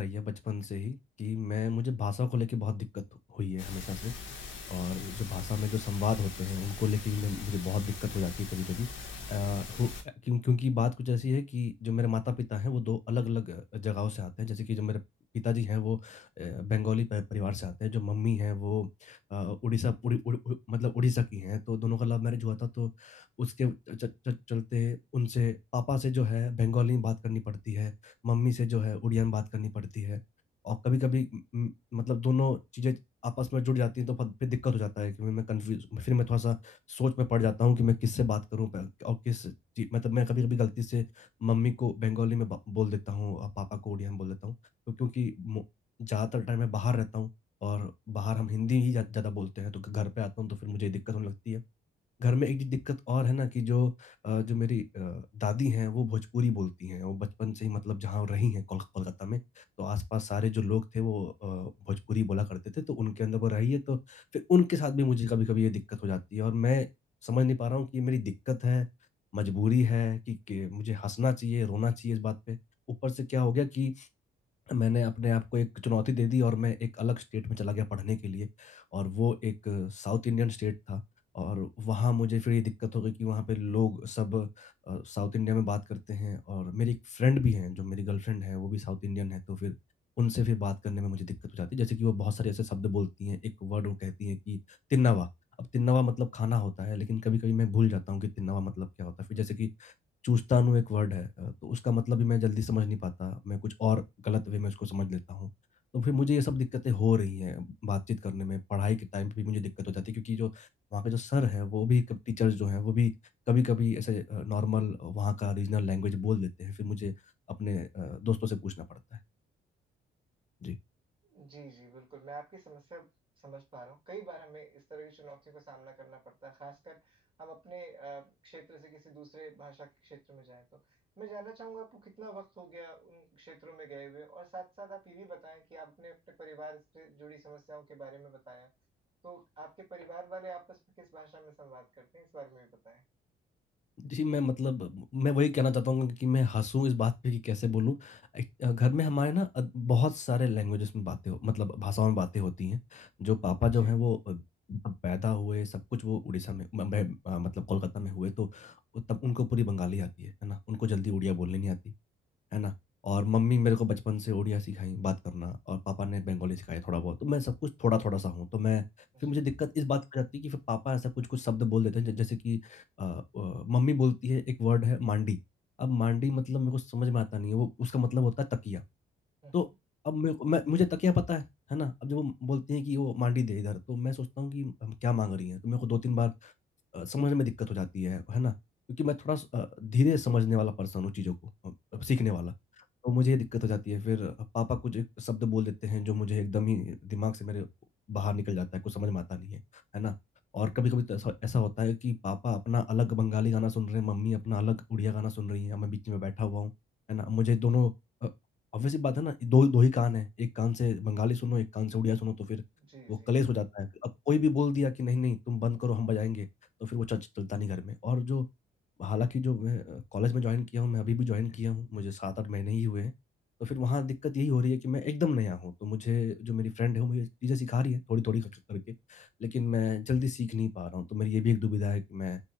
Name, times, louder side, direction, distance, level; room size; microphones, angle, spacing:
voice 1, 0.0-3.0 3.3-4.1 4.7-9.9 10.2-15.0 15.4-30.2 30.6-33.0 33.2-44.5 44.9-45.6 46.0-47.3 47.6-51.6 52.2-66.9 67.2-68.9 69.3-72.6 72.9-74.1 74.7-81.0 81.3-89.7 90.2-94.6 94.9-95.3 95.6-99.9 100.2-105.5 105.9-113.1 113.5-117.1 117.6-118.8 120.6-120.8 144.0-154.4 154.7-158.8 159.1-161.9 162.5-162.7 163.0-168.8 169.2-175.4 175.8-178.8 179.5-179.7 180.0-186.5 186.9-188.5 189.0-191.5 191.9-192.5 193.0-197.7 198.1-199.6 199.9-200.1 200.5-206.7 207.1-207.9 208.2-208.3 208.7-212.6 213.1-216.5 216.8-218.4 219.0-223.1 223.6-228.8 229.1-232.4, left 6 dB, 35° left, 0.6 m, -30 dB
sound 1, 3.6-10.0, left 4 dB, 70° left, 1.0 m, -42 dB
voice 2, 121.2-123.1 123.4-130.6 131.2-138.7 139.2-143.0 153.6-154.0 169.2-169.4 179.4-179.5 191.9-192.2 212.8-213.3, right 3 dB, 25° right, 2.2 m, -48 dB
3.7 x 2.7 x 2.8 m
cardioid pair, 90°, 20 cm